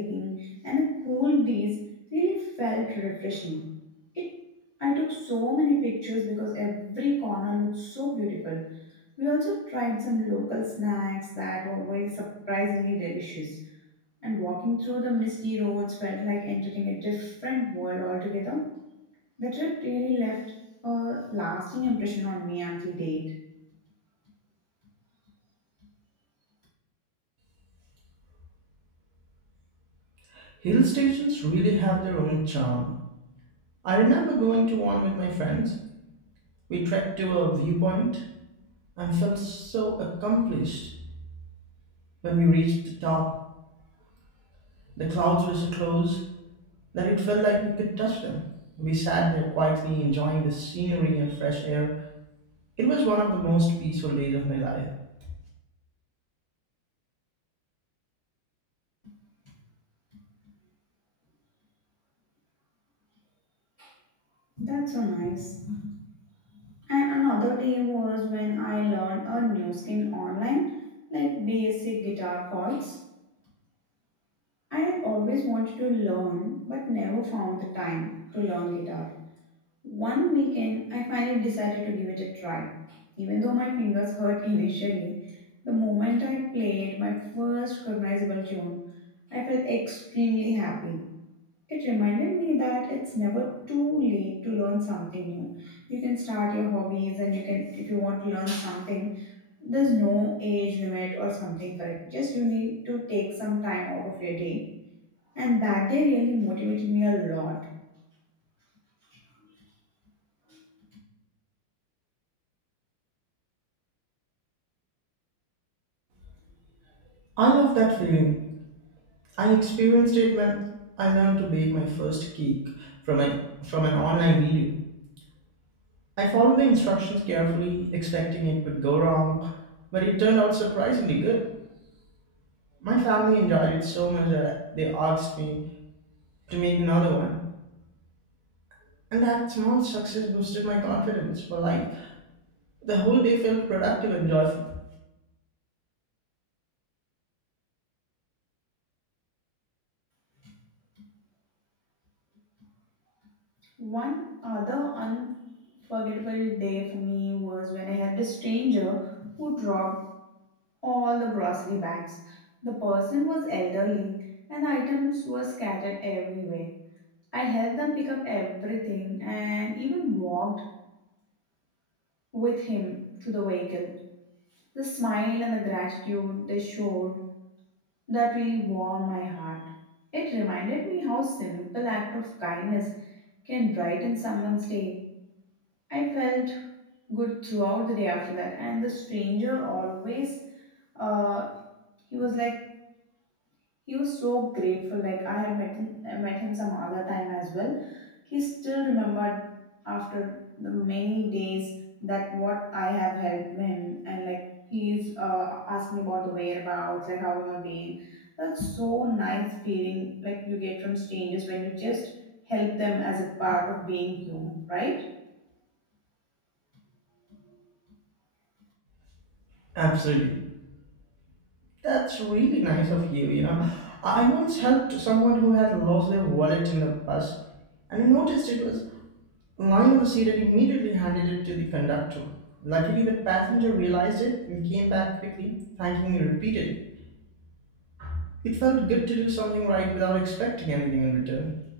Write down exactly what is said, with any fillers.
and the cool breeze really felt refreshing. It I took so many pictures because every corner looked so beautiful. We also tried some local snacks that were very surprisingly delicious. And walking through the misty roads felt like entering a different world altogether. The trip really left a lasting impression on me until date. Hill stations really have their own charm. I remember going to one with my friends. We trekked to a viewpoint and felt so accomplished when we reached the top. The clouds were so close that it felt like we could touch them. We sat there quietly enjoying the scenery and fresh air. It was one of the most peaceful days of my life. That's so nice. And another day was when I learned a new skill online, like basic guitar chords. I had always wanted to learn but never found the time to learn guitar. One weekend, I finally decided to give it a try. Even though my fingers hurt initially, the moment I played my first recognizable tune, I felt extremely happy. It reminded me that it's never too late to learn something new. You can start your hobbies and you can, if you want to learn something, there's no age limit or something for it. Just you need to take some time out of your day. And that day really motivated me a lot. I love that feeling. I experienced it when I learned to bake my first cake from an, from an online video. I followed the instructions carefully, expecting it would go wrong, but it turned out surprisingly good. My family enjoyed it so much that they asked me to make another one. And that small success boosted my confidence for life. The whole day felt productive and joyful. One other unforgettable day for me was when I helped a stranger who dropped all the grocery bags. The person was elderly and the items were scattered everywhere. I helped them pick up everything and even walked with him to the vehicle. The smile and the gratitude they showed that really warmed my heart. It reminded me how simple act of kindness can brighten someone's day. I felt good throughout the day after that, and the stranger always, uh, he was like he was so grateful. Like I had met him, I met him some other time as well. He still remembered after the many days that what I have helped him, and like he's uh, asking about the whereabouts, like how have I been. That's so nice feeling like you get from strangers when you just help them as a part of being human, right? Absolutely. That's really nice of you, you know. I once helped someone who had lost their wallet in the bus, and I noticed it was lying on the seat and immediately handed it to the conductor. Luckily, the passenger realized it and came back quickly, thanking me repeatedly. It felt good to do something right without expecting anything in return.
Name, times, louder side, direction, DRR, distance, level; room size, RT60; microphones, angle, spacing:
voice 1, 0.0-1.8 2.1-3.6 4.1-4.3 4.8-8.7 9.2-13.6 14.2-18.7 19.4-20.5 20.8-23.3 63.8-63.9 64.6-66.0 66.9-70.8 71.1-73.0 74.7-79.1 79.8-85.3 85.6-88.8 89.3-91.1 91.7-99.3 99.6-104.6 105.3-107.7 110.5-110.6 153.8-155.3 155.9-159.1 159.4-160.1 160.8-164.2 164.5-166.7 167.3-170.7 172.3-173.9 174.7-177.3 178.1-179.6 180.1-183.1 183.4-185.0 185.9-186.6 187.1-190.4 190.9-191.6 192.1-192.6 193.9-198.1 198.3-199.5 199.8-201.7 202.0-204.4 204.7-212.1 212.5-215.0, left 1 dB, 25° left, -10 dB, 1.0 m, -28 dB
voice 2, 30.3-32.9 33.8-35.8 36.7-38.2 39.0-40.8 42.2-43.3 45.0-46.2 46.9-48.4 48.8-51.9 52.8-54.9 117.4-118.4 119.4-120.5 121.0-123.3 123.6-124.7 126.2-129.5 129.9-131.5 132.8-135.6 136.5-137.4 139.1-142.1 142.8-144.6 219.7-220.3 221.8-227.3 227.9-228.8 229.6-232.3 232.6-235.1 235.4-235.5 235.8-236.8 238.0-238.2 238.4-241.5, right 2 dB, 90° right, -3 dB, 1.5 m, -24 dB
3.7 x 2.6 x 2.7 m, 0.91 s
omnidirectional pair, 2.3 m